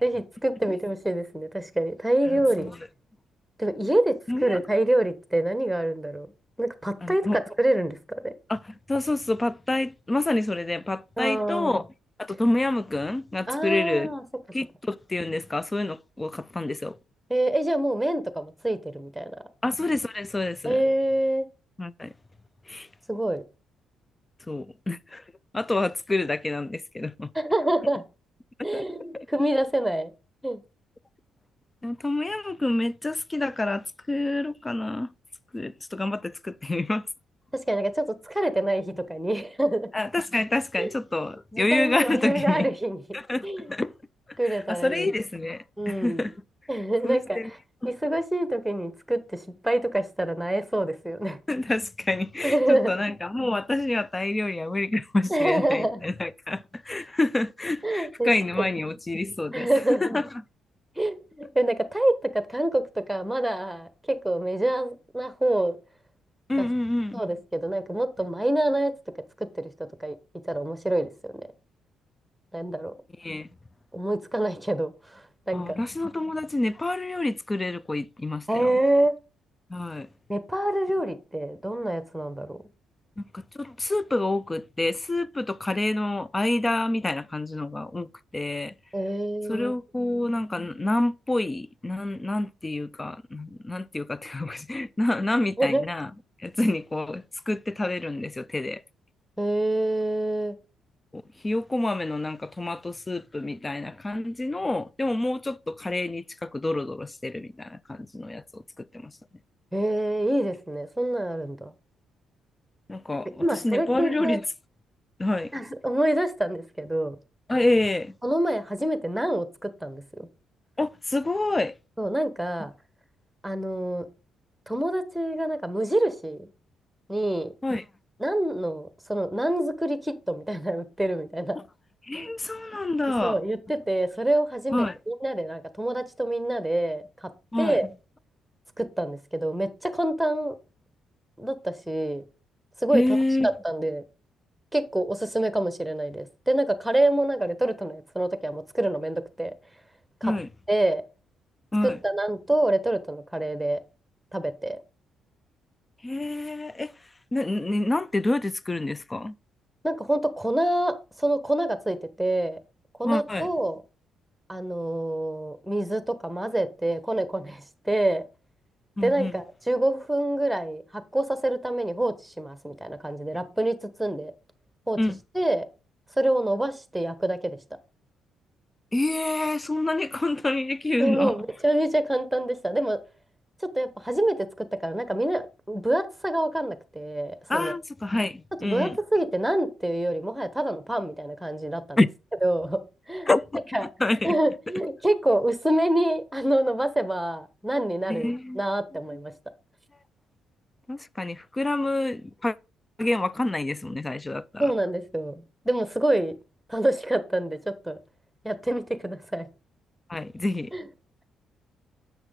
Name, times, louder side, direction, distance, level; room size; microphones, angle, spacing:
voice 1, 0.0-2.7 3.6-6.3 6.6-8.3 11.2-11.8 13.5-14.2 17.3-19.3 20.6-21.5 23.1-23.4 27.3-28.0 28.6-30.1 30.4-30.6 37.7-39.9 40.8-40.9 41.5-43.0 43.4-43.7 44.4-45.1 45.8-46.3 46.7-47.6 47.8-51.4 52.4-53.0 55.3-56.0 57.8-58.3 58.6-58.7 59.5-60.2 61.0-65.8 66.6-66.7 67.1-68.9 69.4-69.7 70.0-70.1 70.4-71.5 72.5-72.9 73.9-75.8 78.5-79.1 80.3-82.6 88.9-89.7 95.6-95.9 99.4-100.5 109.7-111.7 113.4-114.4 115.5-117.2 118.2-120.3 122.0-122.7 123.4-124.0 124.7-126.5 127.1-127.5 128.2-131.6 132.1-132.3 133.2-137.3 137.6-137.9 138.8-140.5 141.4-142.2 142.8-143.0 143.4-144.0 144.7-149.5 150.2-150.3 150.7-151.0 151.8-153.8 154.3-154.8 159.8-162.6 163.0-163.8 164.5-168.2 169.0-174.3 174.9-175.0 175.3-175.6 176.2-177.6 181.0-183.0 183.7-187.7 188.6-192.0 192.4-192.8 193.1-193.3 193.7-193.9 194.2-199.3 204.6-206.3 206.7-208.0 208.4-209.5 210.7-210.8, right 1 dB, 5° right, 1.1 m, -26 dB
voice 2, 2.3-2.7 4.3-4.6 7.0-7.4 8.5-11.9 12.2-14.1 14.5-17.0 19.6-20.8 21.8-22.1 22.7-22.9 24.5-25.2 25.5-27.3 28.6-28.8 29.1-29.3 31.8-35.1 35.5-37.1 39.9-42.7 43.1-43.9 44.4-46.3 47.0-47.5 47.8-47.9 51.5-60.3 66.5-67.2 73.2-73.5 75.5-78.7 79.7-80.1 83.2-88.7 89.5-96.1 96.4-98.8 101.1-109.1 112.9-114.4 115.2-115.5 117.5-118.1 120.8-121.7 127.6-127.8 132.1-133.4 134.7-135.0 137.5-137.8 142.9-143.5 150.2-150.5 151.7-152.0 156.0-156.9 157.3-159.4 163.0-163.5 169.0-169.4 175.0-175.2 178.9-181.3 187.5-189.0 192.0-192.1 193.3-193.6 194.0-194.3 198.1-198.6 200.9-202.5 203.0-204.7 210.1-210.7, left 2 dB, 20° left, 0.4 m, -27 dB
8.0 x 6.1 x 3.7 m
cardioid pair, 90°, 0 cm